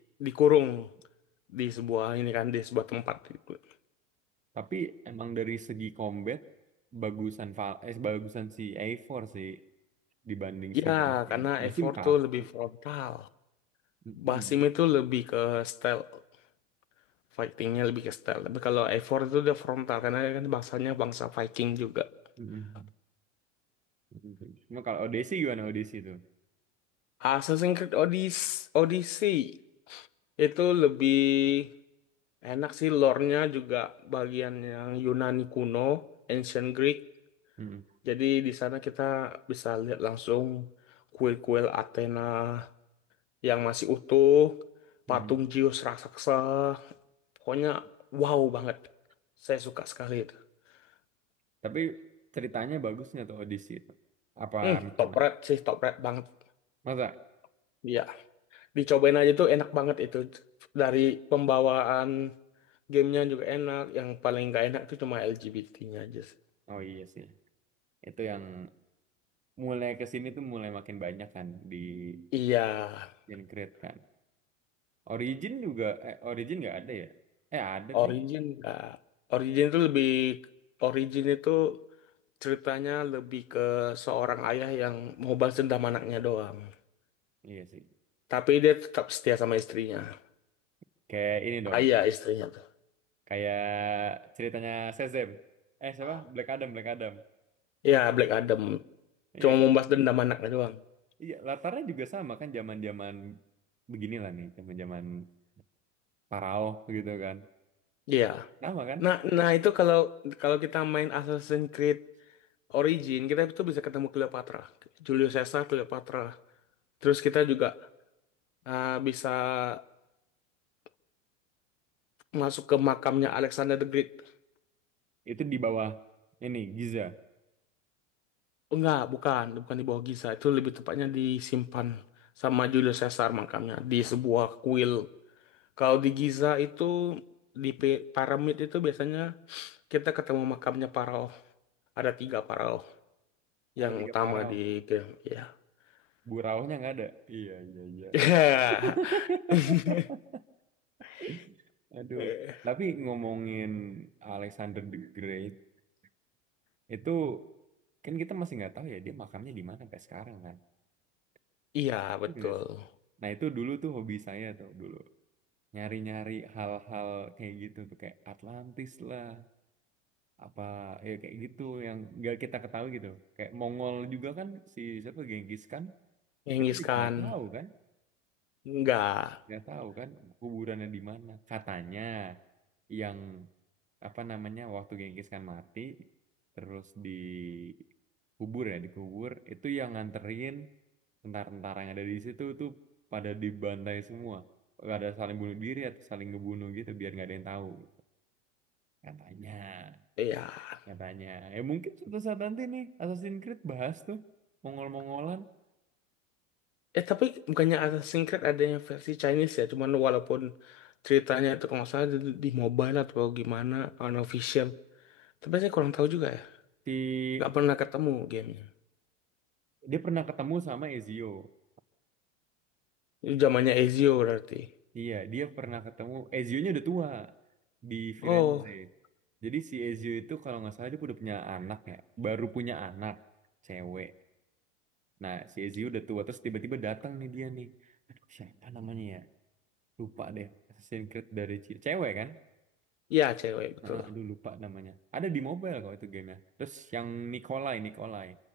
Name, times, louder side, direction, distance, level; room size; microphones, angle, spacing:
voice 1, 0.2-0.9 1.5-3.2 3.5-3.6 10.7-13.3 14.1-16.1 17.4-22.1 27.2-29.6 29.9-30.1 30.4-31.7 32.4-37.0 38.1-40.7 41.1-42.7 43.4-44.6 45.1-46.9 47.5-47.9 48.1-48.8 49.4-50.3 54.6-56.2 57.8-58.2 58.7-60.3 60.7-62.3 62.9-66.3 72.3-73.1 77.9-79.0 79.3-80.4 80.8-81.8 82.4-86.7 88.3-90.2 91.7-92.6 97.8-98.8 99.4-100.8 108.1-108.5 109.0-112.1 112.7-114.7 115.0-116.4 117.0-117.8 118.7-119.8 122.3-124.1 128.7-132.0 132.4-135.1 135.8-137.2 137.6-141.4 142.0-142.9 143.8-145.5 148.1-149.2 149.5-150.0 151.0-151.3 152.2-152.5 161.7-162.8 176.5-177.3 178.7-179.4 200.2-200.8 206.9-214.7 215.4-216.5 217.4-218.6 223.2-224.7 228.2-228.6 243.1-244.1, left 12 dB, 85° left, 0.8 m, -28 dB
voice 2, 4.5-6.4 6.9-9.6 10.2-12.1 14.0-14.5 22.4-22.9 24.1-26.2 37.6-37.8 45.1-45.4 51.6-52.0 52.3-53.8 54.4-55.2 56.8-57.2 66.7-67.3 68.0-68.7 69.6-72.3 73.3-74.0 75.1-77.1 77.5-78.2 87.4-87.9 91.1-91.8 93.3-95.4 95.8-97.2 99.3-99.5 101.2-103.4 103.9-105.3 106.3-107.5 108.6-109.0 125.3-126.0 126.4-127.2 143.8-144.6 146.3-148.1 148.7-150.2 151.2-151.5 151.9-152.3 152.6-155.6 156.9-157.4 158.0-160.6 162.3-162.5 163.2-165.0 165.7-169.4 170.4-175.9 176.7-177.7 179.5-182.4 182.9-183.5 184.0-186.0 186.6-187.7 188.4-190.7 191.2-192.8 193.1-194.4 194.8-197.9 199.0-200.0 200.9-204.2 204.6-205.5 216.9-217.5 219.8-221.5 224.9-227.3 227.8-228.9 229.4-233.2 233.6-234.1 235.2-237.7 238.3-239.3 240.0-240.5 240.8-242.4 243.8-248.4, right 6 dB, 20° right, 1.0 m, -36 dB
26.5 x 23.5 x 7.1 m
hypercardioid pair, 100°, 37 cm